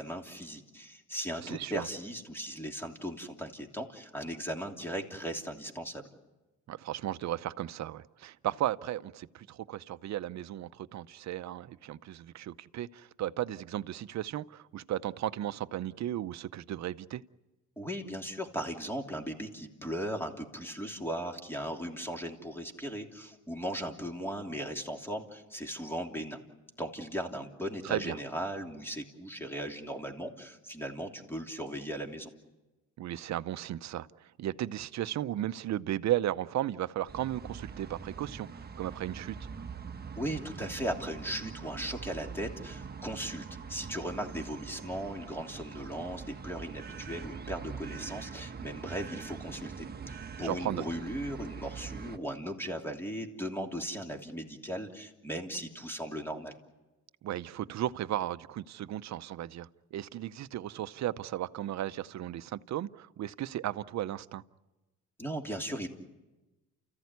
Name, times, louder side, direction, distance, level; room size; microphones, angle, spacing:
voice 1, 0.0-6.1 17.8-26.4 26.8-32.3 40.1-56.5 65.2-65.9, equal, 5° left, 3.1 m, -37 dB
voice 2, 1.4-1.9 6.7-17.2 27.8-28.2 33.0-39.5 50.4-50.8 57.2-64.4, right 12 dB, 65° right, 0.7 m, -35 dB
sound 1, 37.1-52.2, right 6 dB, 30° right, 1.2 m, -43 dB
30.0 x 15.0 x 9.6 m
cardioid pair, 90°, 30 cm